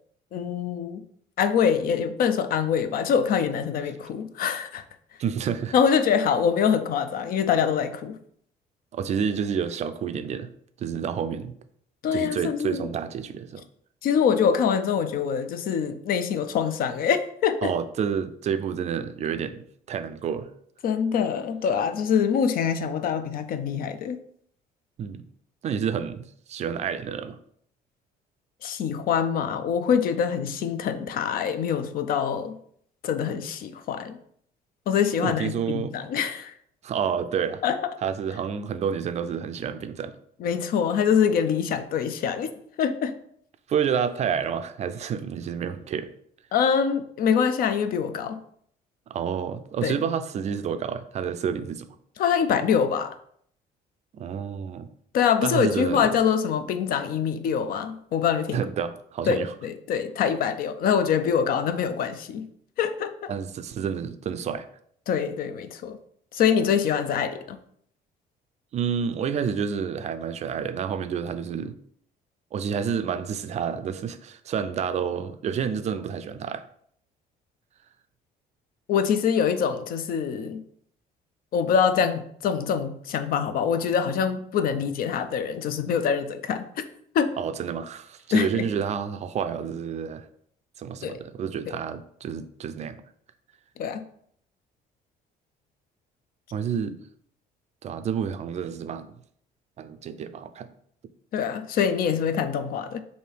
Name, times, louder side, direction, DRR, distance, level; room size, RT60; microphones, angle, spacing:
voice 1, 0.3-1.0 1.4-4.8 5.7-8.2 12.0-12.9 14.0-17.7 20.8-24.2 28.6-32.6 33.0-34.2 34.9-36.6 37.6-37.8 40.4-42.5 42.8-43.1 46.5-48.4 49.8-50.0 52.2-53.2 55.1-58.6 59.3-62.5 62.8-63.3 65.1-66.0 66.3-67.6 78.9-80.6 81.5-86.7 87.1-87.4 88.3-88.7 91.0-91.2 91.7-91.8 93.8-94.0 101.3-103.0, left 7 dB, 60° left, 10 dB, 0.4 m, -24 dB
voice 2, 5.2-5.7 8.9-10.5 10.8-11.5 12.1-13.6 17.6-20.5 25.0-25.3 25.6-27.4 35.2-35.9 36.8-37.6 38.0-40.2 43.7-46.1 49.1-51.9 54.1-54.9 55.4-56.1 58.5-59.5 63.3-64.7 68.7-71.7 72.5-76.6 87.4-90.3 90.8-93.0 96.5-97.0 97.8-99.1 99.8-100.7, right 7 dB, 40° right, 10 dB, 0.4 m, -29 dB
3.3 x 2.7 x 4.5 m, 0.65 s
cardioid pair, 110°, 17 cm